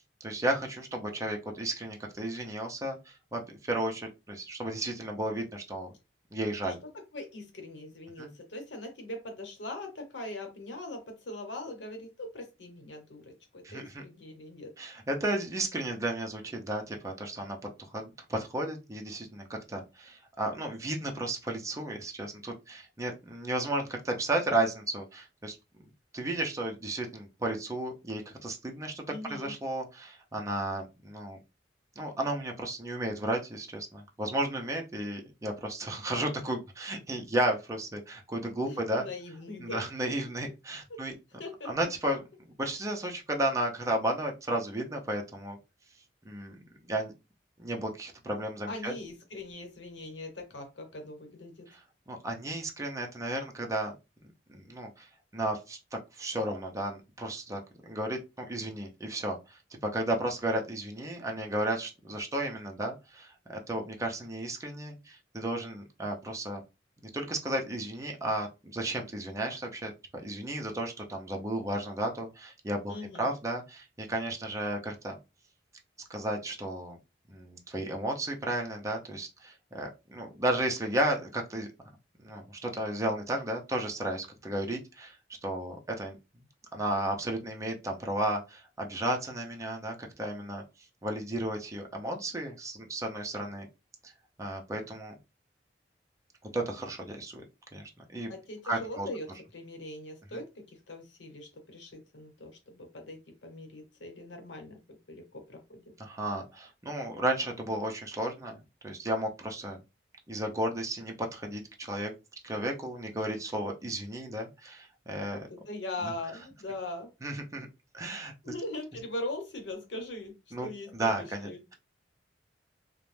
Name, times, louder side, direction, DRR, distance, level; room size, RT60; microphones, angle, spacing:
voice 1, 0.2-5.9 6.3-6.8 8.2-8.3 13.6-14.0 14.8-17.6 17.9-25.6 26.1-29.0 29.3-31.4 32.0-39.1 39.6-41.2 41.6-45.6 46.3-46.6 46.9-47.1 47.6-48.9 52.1-53.9 54.5-55.1 55.3-66.6 67.1-75.2 76.1-77.0 77.3-81.7 82.2-85.2 85.4-86.2 86.7-90.6 91.0-93.7 94.0-94.1 94.4-95.1 96.4-97.4 97.7-98.3 98.6-99.1 106.0-108.6 108.8-109.8 110.3-112.1 112.4-115.5 116.0-116.1 117.2-117.7 117.9-118.5 120.5-121.7, right 1 dB, 20° right, 2 dB, 0.5 m, -33 dB
voice 2, 6.7-14.7 29.1-29.5 38.6-39.8 40.9-41.0 41.4-41.7 48.7-51.7 72.9-73.4 98.3-105.8 115.3-117.1 118.4-121.7, left 1 dB, 85° left, 5 dB, 0.9 m, -41 dB
2.6 x 2.1 x 3.2 m, 0.26 s
head